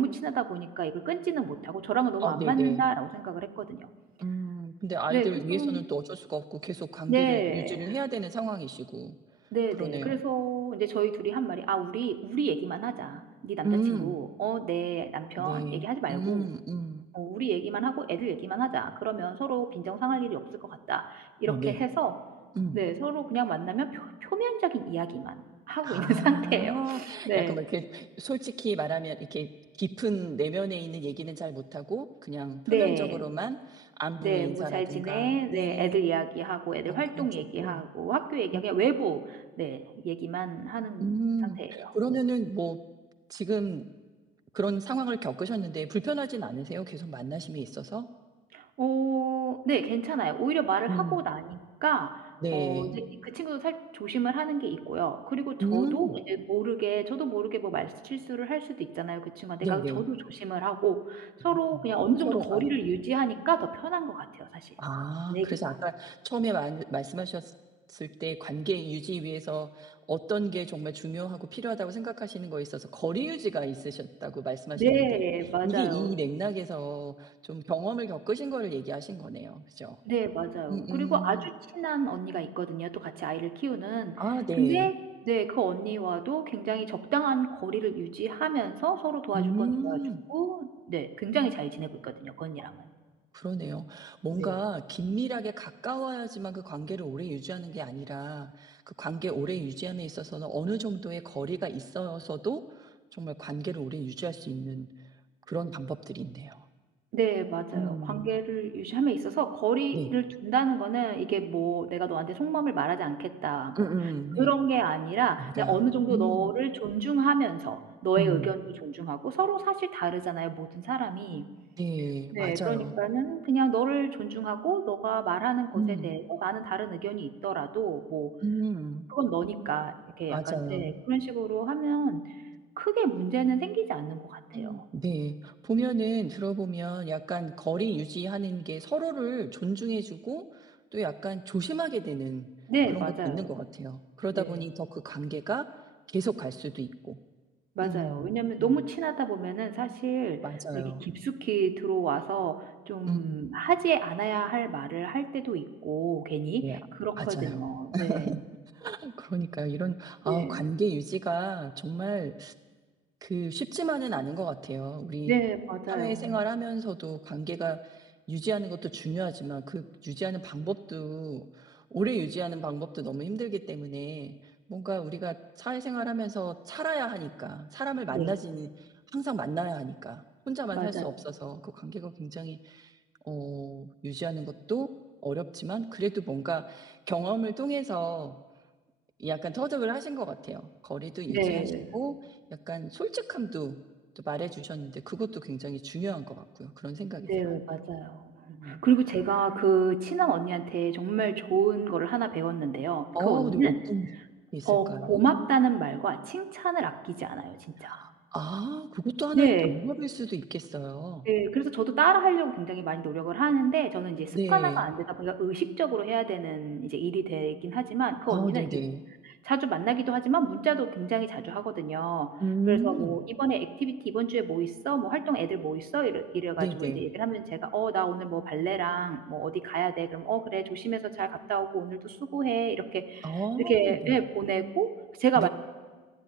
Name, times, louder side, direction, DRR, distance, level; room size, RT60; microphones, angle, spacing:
voice 1, 0.0-3.9 5.1-5.8 7.1-7.8 9.5-16.5 17.1-22.2 22.7-27.6 32.7-33.2 34.2-42.2 48.5-52.3 52.5-64.7 65.3-65.6 74.8-76.1 80.0-84.2 84.6-84.9 85.2-90.0 90.3-92.8 94.3-94.6 107.1-113.9 114.4-121.4 122.3-128.3 129.1-132.2 132.8-134.8 142.7-143.5 144.3-144.5 147.8-150.5 150.7-158.4 160.2-160.6 165.2-166.4 178.1-178.3 180.7-181.1 191.3-191.9 197.3-203.8 204.7-208.0 209.3-209.7 211.3-218.7 219.4-222.4 222.7-235.5, right 8 dB, 60° right, 9 dB, 1.0 m, -29 dB
voice 2, 2.2-2.8 4.2-9.2 9.8-10.2 13.6-14.2 15.4-17.1 21.5-21.8 22.6-22.8 25.8-29.5 29.8-36.0 36.9-37.8 38.5-38.6 41.0-42.8 43.3-43.8 44.5-48.1 50.9-51.2 52.4-53.0 55.6-56.2 59.6-60.1 61.7-61.8 62.2-62.7 64.8-67.4 67.9-75.0 75.6-80.0 80.7-81.4 84.2-84.9 89.3-90.2 92.6-92.7 93.3-104.9 105.5-106.6 107.7-108.3 109.9-110.1 113.8-114.5 115.4-115.8 116.1-116.5 118.2-118.5 121.8-122.9 125.7-126.1 128.4-129.1 130.3-131.0 134.5-142.5 142.9-145.7 146.1-147.2 147.8-148.3 148.6-148.8 150.4-151.0 153.0-153.4 156.6-156.8 157.2-157.7 157.9-158.4 158.7-162.5 163.2-165.3 165.9-183.0 183.2-184.9 185.2-188.4 189.2-192.4 192.7-193.8 194.2-197.3 198.5-198.8 203.1-204.1 204.5-205.2 207.8-211.3 214.3-214.9 218.3-219.0 222.4-223.1 226.6-227.0 233.2-234.1 235.4-235.5, right 5 dB, 20° right, 9 dB, 0.5 m, -33 dB
14.0 x 10.5 x 9.1 m, 1.3 s
cardioid pair, 110°, 17 cm